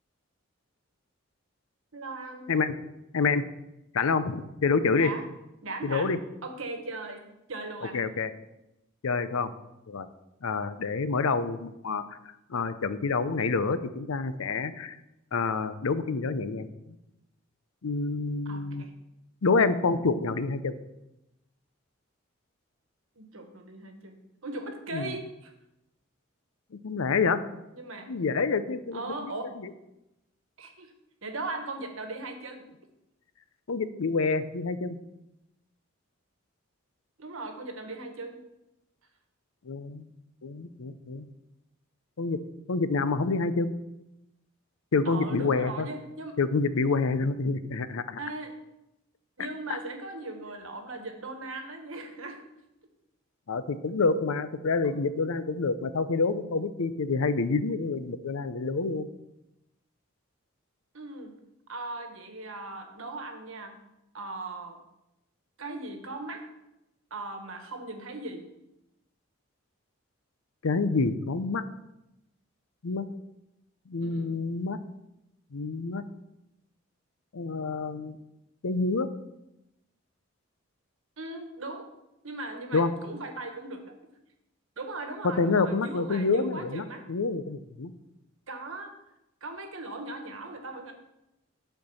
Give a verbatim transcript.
Lo anh. Em em em em rảnh không? Chơi đố chữ đi. Đã. Đã Chơi đố đi. hả? Ok, chơi. Chơi luôn Ok anh. ok. Chơi không? Rồi. À, để mở đầu à, à, trận chiến đấu nảy lửa thì chúng ta sẽ à, đố một cái gì đó nhẹ nhàng. Ok. Uhm, đố em con chuột nào đi hai chân? Chuột nào đi hai chân? Con chuột Bích Kỳ. Ừ. Không lẽ vậy? Nhưng mà Dễ vậy chứ. Ờ ủa Vậy? Vậy đó anh, con vịt nào đi hai chân? Con vịt bị què đi hai chân. Đúng rồi, con vịt nào đi hai chân? Ừ. Ừ. Ừ. Ừ. Con vịt con vịt nào mà không đi hai chân? Trừ con vịt Ờ bị đúng què rồi, thôi. nhưng nhưng Trừ con vịt bị què thôi. ê, nhưng mà sẽ có nhiều người lộn là vịt Donald đó nha. Ờ thì cũng được mà, thực ra thì vịt Donald cũng được mà, sau khi đố câu biết chi thì hay bị dính với người vịt Donald để đố luôn. Ừ. Ờ, vậy ờ, đố anh nha. Ờ, cái gì có mắt ờ, mà không nhìn thấy gì? Cái gì có mắt? Mắt. Ừ. Mắt. Mắt. Ờ, cái dứa. Ừ, đúng. Nhưng mà nhưng Đúng mà củ không? khoai tây cũng được đó. Đúng rồi, đúng Khoai rồi, tây đúng nó đâu có rồi, mắt đâu, dứa cái mà, dứa dứa mới quá là trời mắt, mắt. dứa người ta là mắt. Có có mấy cái lỗ nhỏ nhỏ người ta vẫn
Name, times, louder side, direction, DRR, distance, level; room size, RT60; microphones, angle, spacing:
voice 1, 1.9-2.5 4.9-5.3 5.6-6.2 6.4-8.0 18.4-18.9 23.1-25.5 27.7-28.1 28.9-29.6 30.6-30.9 31.2-32.7 37.2-38.4 45.0-46.4 48.2-48.6 49.4-52.4 60.9-61.4 61.7-63.8 64.1-64.8 65.6-66.5 67.1-68.5 74.0-74.4 81.2-81.9 82.2-84.0 84.8-87.1 88.5-88.9 89.4-90.9, right 2 dB, 75° right, 5 dB, 1.3 m, -38 dB
voice 2, 3.9-5.1 5.8-6.2 7.9-8.3 9.0-9.5 9.9-10.1 10.4-12.0 12.5-15.0 15.3-17.0 17.8-18.8 19.4-20.7 24.9-25.1 26.8-27.4 28.1-29.3 33.7-35.0 39.6-40.1 40.4-41.3 42.2-42.4 42.7-43.7 44.9-45.9 46.4-48.2 53.5-59.1 70.6-71.6 72.8-73.1 73.9-74.8 75.5-76.0 77.3-78.2 78.6-79.1 82.7-82.9 85.2-87.9, left 4 dB, 80° left, 12 dB, 0.6 m, -27 dB
7.8 x 4.5 x 6.9 m, 0.89 s
head